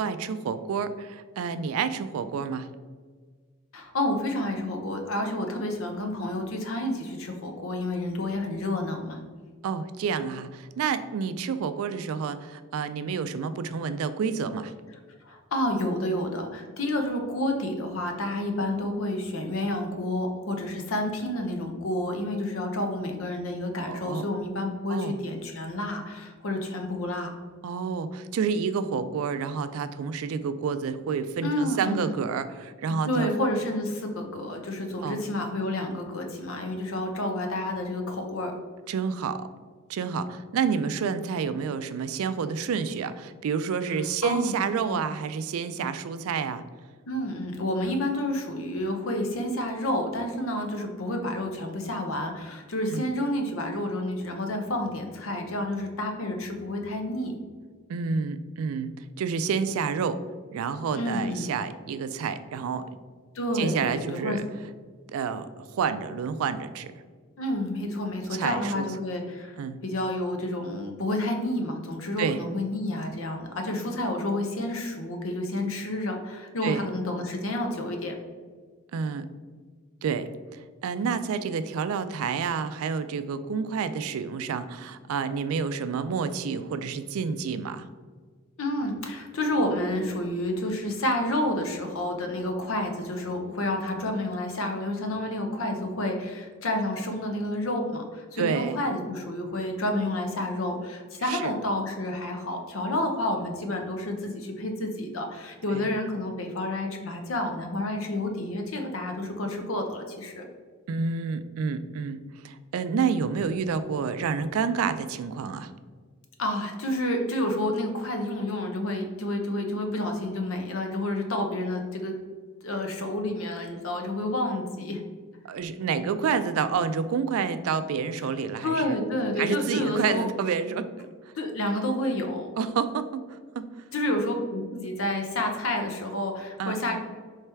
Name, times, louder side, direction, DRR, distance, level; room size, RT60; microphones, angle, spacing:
voice 1, 0.0-2.7 9.6-14.7 23.9-24.2 24.9-25.2 27.6-33.3 35.0-35.2 38.9-39.5 39.9-46.6 52.9-53.0 57.9-60.2 60.5-62.9 63.5-64.5 65.1-65.5 65.7-66.9 68.3-68.9 69.6-69.8 72.2-72.4 76.6-76.9 78.9-79.3 80.0-80.3 80.8-87.9 98.4-98.8 101.3-101.5 105.7-105.9 110.9-115.7 125.4-128.9 129.4-131.1 132.6-133.6 136.6-136.8, right 6 dB, 80° right, 12 dB, 0.3 m, -29 dB
voice 2, 3.7-9.2 15.2-27.3 31.4-32.1 33.1-38.5 44.2-44.6 44.9-45.0 47.1-57.3 60.9-61.5 63.3-64.4 67.4-69.6 69.8-78.2 88.6-110.5 116.4-122.2 122.6-125.0 128.6-130.2 131.4-132.5 133.9-137.0, left 1 dB, 70° left, 4 dB, 0.7 m, -29 dB
4.4 x 3.2 x 3.3 m, 1.5 s
head